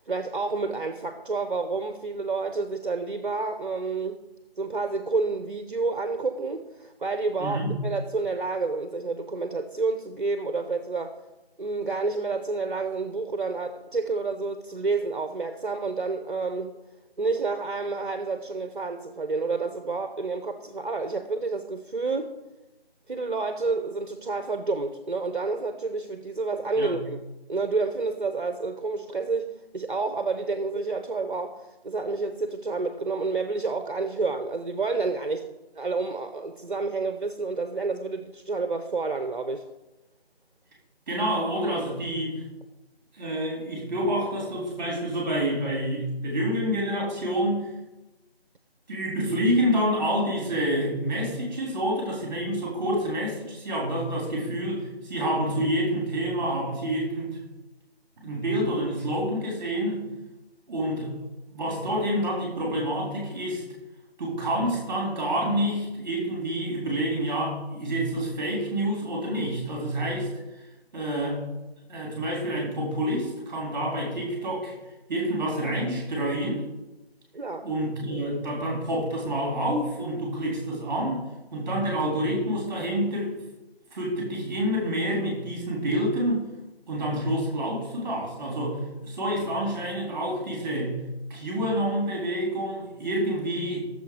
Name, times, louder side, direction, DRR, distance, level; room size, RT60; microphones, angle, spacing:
voice 1, 0.0-4.2 4.6-11.1 11.6-16.7 17.2-22.3 23.1-27.2 27.5-39.7 77.3-77.7, right 3 dB, 50° right, 8 dB, 0.9 m, -29 dB
voice 2, 7.4-7.7 26.8-26.9 41.1-42.4 43.1-47.7 48.9-57.4 58.2-60.0 60.7-61.2 61.5-63.6 64.2-70.3 70.9-71.4 71.9-74.7 75.1-76.7 77.6-81.2 81.5-83.4 83.9-86.5 86.9-91.0 91.3-93.8, equal, 20° right, -2 dB, 3.6 m, -28 dB
14.5 x 7.1 x 4.9 m, 1.1 s
figure-of-eight pair, 170°, 32 cm